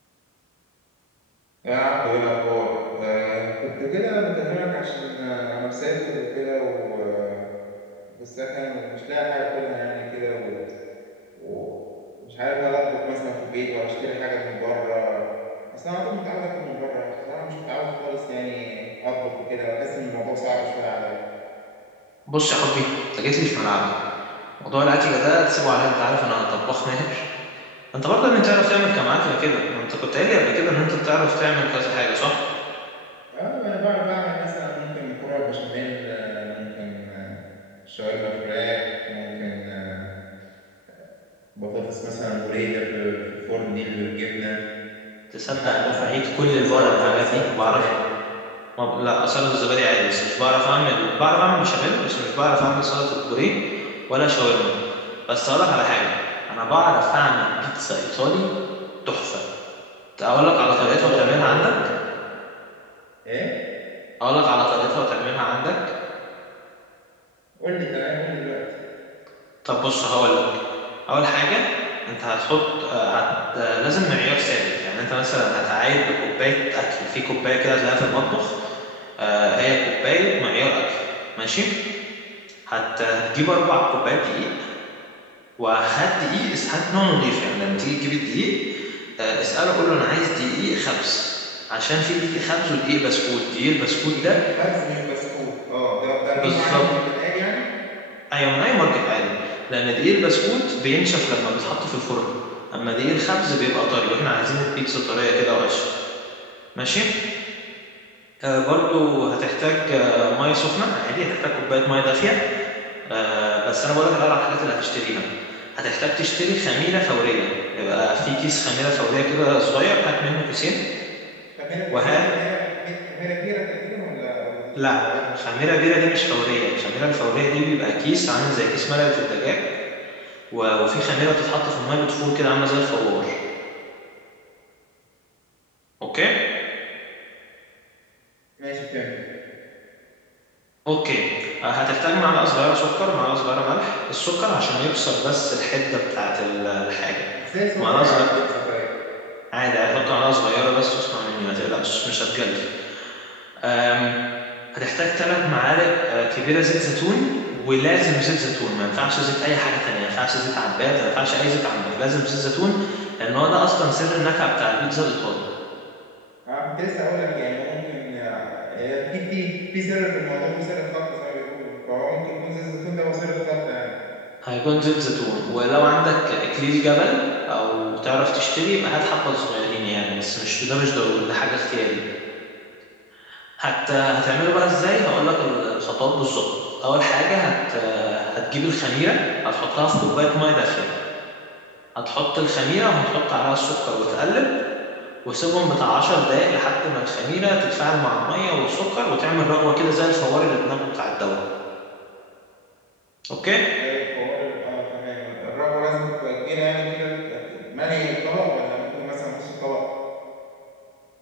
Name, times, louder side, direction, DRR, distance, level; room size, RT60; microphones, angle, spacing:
voice 1, 1.6-7.4 8.2-10.6 11.4-11.9 12.2-15.2 15.7-21.2 33.3-37.4 37.9-40.1 41.6-43.2 43.5-44.6 45.5-48.1 60.6-61.9 63.3-63.5 67.6-68.6 94.1-97.7 121.6-125.3 138.6-139.2 147.5-148.9 166.5-173.9 203.8-209.8, equal, 50° right, -6 dB, 1.7 m, -26 dB
voice 2, 22.3-23.9 24.2-24.3 24.6-27.3 27.9-32.4 45.3-47.9 48.8-54.7 55.0-56.1 56.5-58.5 59.1-59.4 60.2-61.6 64.2-65.7 69.6-70.4 71.1-71.7 72.1-73.2 73.5-81.1 81.4-81.7 82.7-84.7 85.6-91.3 91.7-94.6 96.4-96.8 98.3-102.2 102.7-105.9 106.8-107.1 108.4-112.7 113.0-120.8 121.9-122.3 124.8-129.6 130.1-133.4 136.0-136.3 140.9-141.2 141.6-148.3 149.5-154.1 154.7-165.4 174.4-177.2 177.5-182.0 183.2-186.4 186.8-190.9 191.9-194.5 195.0-201.4 203.4-203.7, equal, ahead, -6 dB, 0.9 m, -20 dB
10.5 x 5.7 x 2.7 m, 2.6 s
head